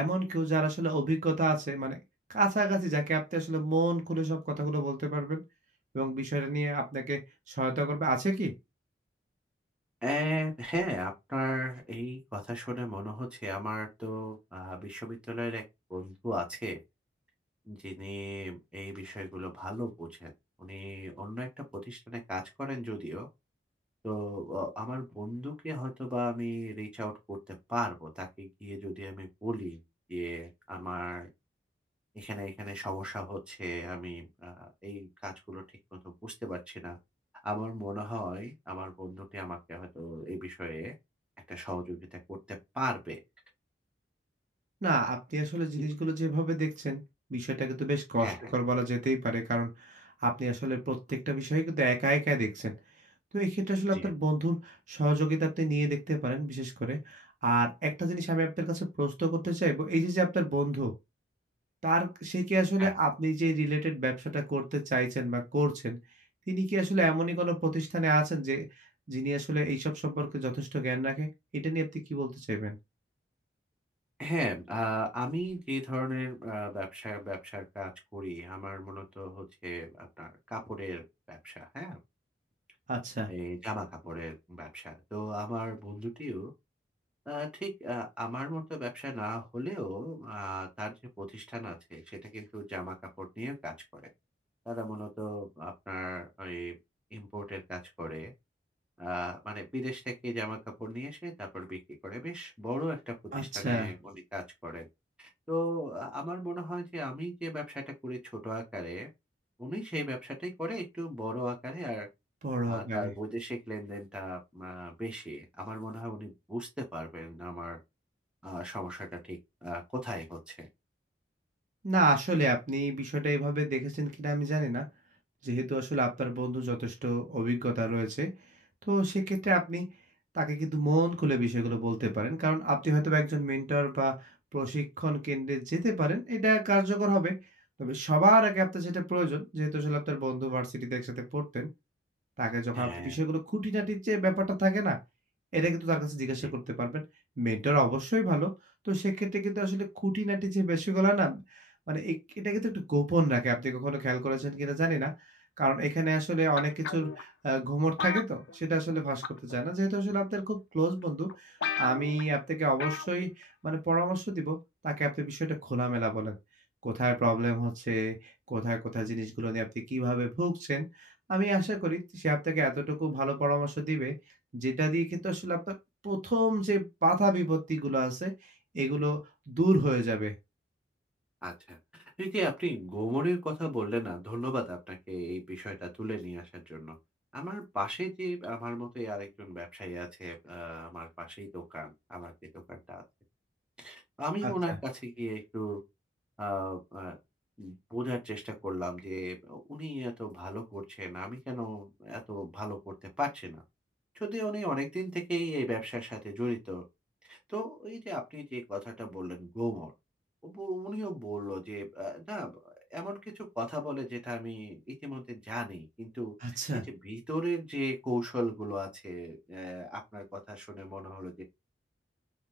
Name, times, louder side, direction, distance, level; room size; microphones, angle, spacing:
voice 1, 0.0-2.0 2.3-5.4 5.9-7.2 7.5-8.5 44.8-47.0 47.3-52.7 53.3-60.9 61.8-66.0 66.5-68.7 69.1-71.3 71.5-72.8 82.9-83.3 103.3-103.9 112.4-113.1 121.8-124.9 125.4-128.3 128.9-129.8 130.3-137.4 137.8-141.7 142.4-145.0 145.5-147.0 147.4-148.5 148.8-155.1 155.6-161.5 161.8-164.6 164.8-166.3 166.8-174.1 174.5-175.7 176.0-178.3 178.7-180.3 194.4-194.7 216.4-216.8, right 1 dB, 45° right, 0.5 m, -29 dB
voice 2, 10.0-15.6 15.9-16.8 17.7-20.3 20.6-23.3 24.0-29.8 30.1-31.3 32.1-35.6 35.9-37.0 37.4-40.9 41.5-43.2 45.8-45.9 48.2-48.4 53.9-54.1 62.8-62.9 74.2-82.0 83.3-86.5 87.3-94.0 94.7-96.8 97.1-98.3 99.0-104.9 105.2-109.1 109.6-112.1 112.6-117.8 118.4-120.7 142.7-143.2 146.4-146.5 181.4-186.9 187.3-192.3 192.7-193.0 193.8-195.8 196.4-197.2 197.6-203.6 204.2-206.8 207.3-209.9 210.4-212.6 212.9-221.4, equal, 5° right, 0.8 m, -37 dB
sound 1, 156.6-157.2 158.0-158.9 159.2-159.5 160.4-160.5 161.0-161.1 161.3-161.4 161.6-162.3 162.8-163.1 163.4-163.5, left 7 dB, 85° left, 0.4 m, -34 dB
3.5 x 2.1 x 2.8 m
head